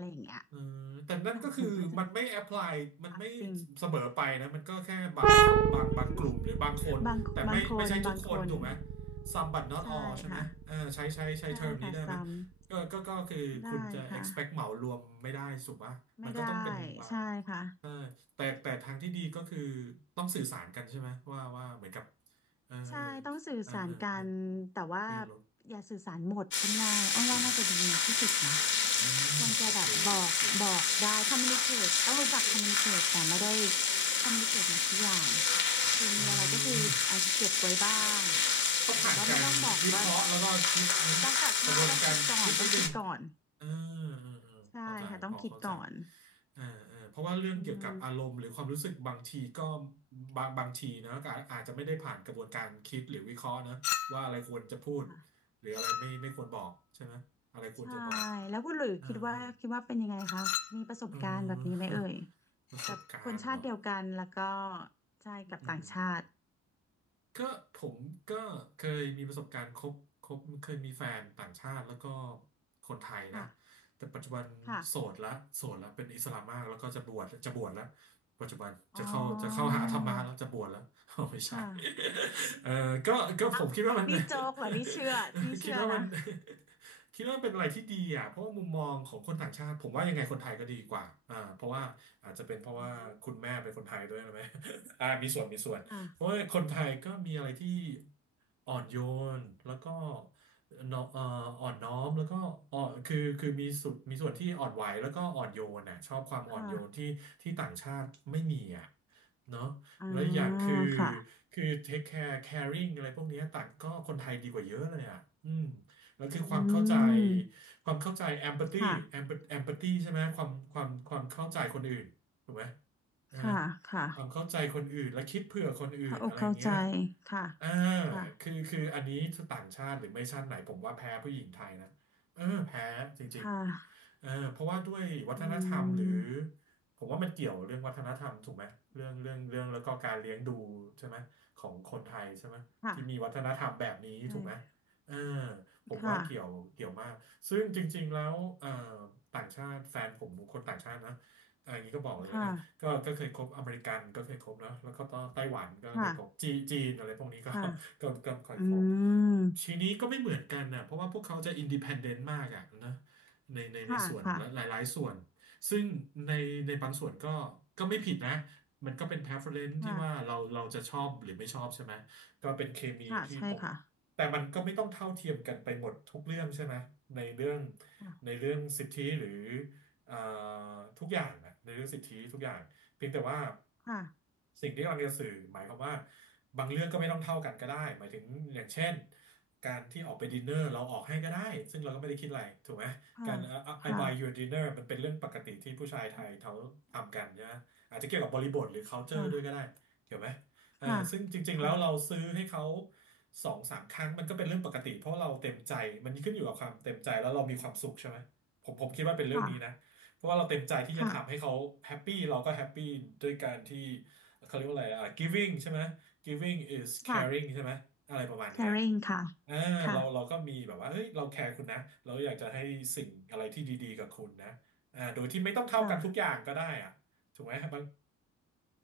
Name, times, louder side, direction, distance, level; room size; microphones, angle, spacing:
voice 1, 0.0-0.4 1.3-1.7 3.1-3.7 5.9-6.3 7.0-8.8 9.8-10.5 11.5-12.5 13.5-14.4 16.2-17.7 22.8-25.3 25.6-28.6 29.4-33.9 34.2-35.4 36.0-38.4 39.2-40.1 41.2-42.0 42.3-43.3 44.7-46.1 47.5-48.0 55.0-55.2 57.8-62.3 62.9-63.0 63.2-64.9 65.2-66.2 73.3-73.5 74.7-74.9 78.9-80.3 81.5-81.8 83.5-83.6 83.9-86.1 92.8-93.1 95.9-96.1 106.5-106.8 110.0-111.2 116.3-117.4 118.8-119.0 123.3-124.2 126.1-127.5 128.1-128.3 133.4-133.9 135.4-136.2 142.8-143.1 144.3-144.5 146.0-146.3 152.3-152.6 155.9-156.2 157.5-157.8 158.6-159.5 163.9-164.4 169.8-170.1 173.1-173.8 178.0-178.1 183.9-184.1 193.2-193.5 193.8-194.1 196.2-196.3 199.1-199.4 200.8-201.1 201.6-201.8 209.3-209.6 211.0-211.2 217.1-217.3 218.6-219.3 219.8-220.0 225.8-226.0, left 2 dB, 10° left, 0.5 m, -36 dB
voice 2, 0.5-7.1 7.4-8.8 9.3-12.4 12.7-16.0 16.2-17.2 17.8-22.0 22.7-23.2 23.7-24.0 25.1-25.4 28.7-30.6 36.2-37.0 38.9-41.3 41.6-43.0 43.6-45.8 46.6-53.8 54.1-55.1 55.6-56.7 57.0-57.2 57.5-58.2 59.0-59.5 61.1-62.0 62.7-63.6 65.6-65.8 67.3-70.0 70.3-72.4 72.9-78.1 78.4-98.1 98.7-108.9 109.1-111.2 111.6-117.4 117.9-122.1 122.5-122.7 123.3-123.6 124.2-126.8 127.6-131.9 132.4-133.5 134.2-136.5 137.0-141.2 141.6-142.6 143.0-144.6 145.1-145.6 145.9-152.5 152.8-158.8 159.6-173.6 174.2-179.8 180.1-183.6 184.6-189.4 189.6-197.6 197.9-199.7 200.1-208.2 208.6-209.7 210.0-217.8 218.1-218.7 219.5-224.5 224.9-226.9 227.4-227.9, right 6 dB, 85° right, 1.6 m, -38 dB
sound 1, 5.2-12.5, right 9 dB, 55° right, 0.9 m, -30 dB
sound 2, 26.5-42.9, left 6 dB, 40° left, 1.1 m, -29 dB
Chink clink, 53.8-54.4 55.7-56.4 58.1-58.5 60.2-60.8 62.7-63.1, left 12 dB, 75° left, 0.6 m, -36 dB
6.2 x 4.5 x 5.6 m
cardioid pair, 90°, 30 cm